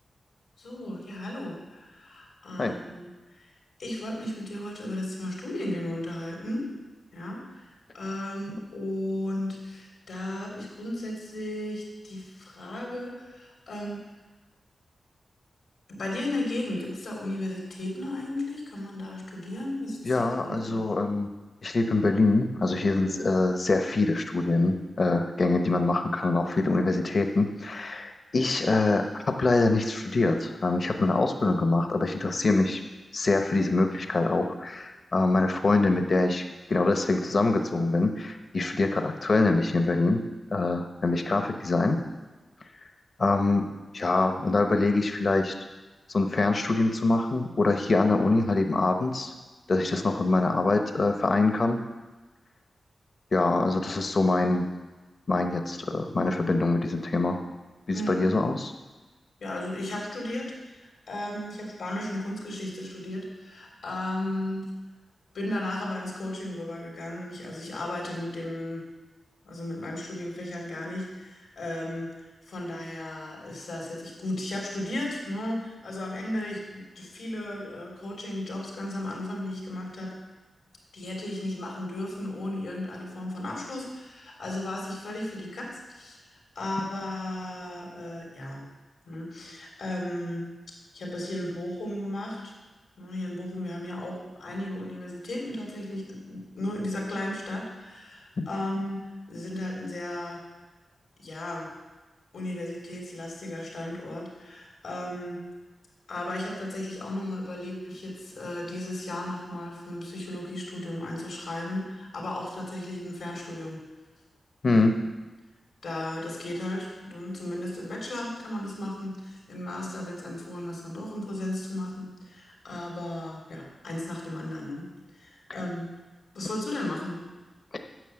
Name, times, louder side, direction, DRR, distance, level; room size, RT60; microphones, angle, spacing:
voice 1, 0.6-3.5 3.8-6.7 7.1-14.0 15.9-20.9 23.0-23.2 57.9-58.2 59.4-64.7 65.3-68.8 69.4-80.2 80.9-88.7 89.1-90.5 90.9-92.5 93.0-100.4 101.2-101.7 102.3-105.4 106.1-113.8 114.6-114.8 115.8-124.9 125.1-125.9 126.3-127.2, left 1 dB, 80° left, -1 dB, 3.2 m, -35 dB
voice 2, 20.0-21.3 21.6-32.8 33.1-36.4 36.7-40.2 40.5-42.0 43.2-43.6 43.9-45.5 46.1-49.3 49.7-51.8 53.3-54.7 55.3-57.4 57.9-58.7 98.4-98.5 114.6-114.9, left 3 dB, 45° left, 5 dB, 0.8 m, -24 dB
9.3 x 6.7 x 7.8 m, 1.2 s
wide cardioid pair, 115°, 0 cm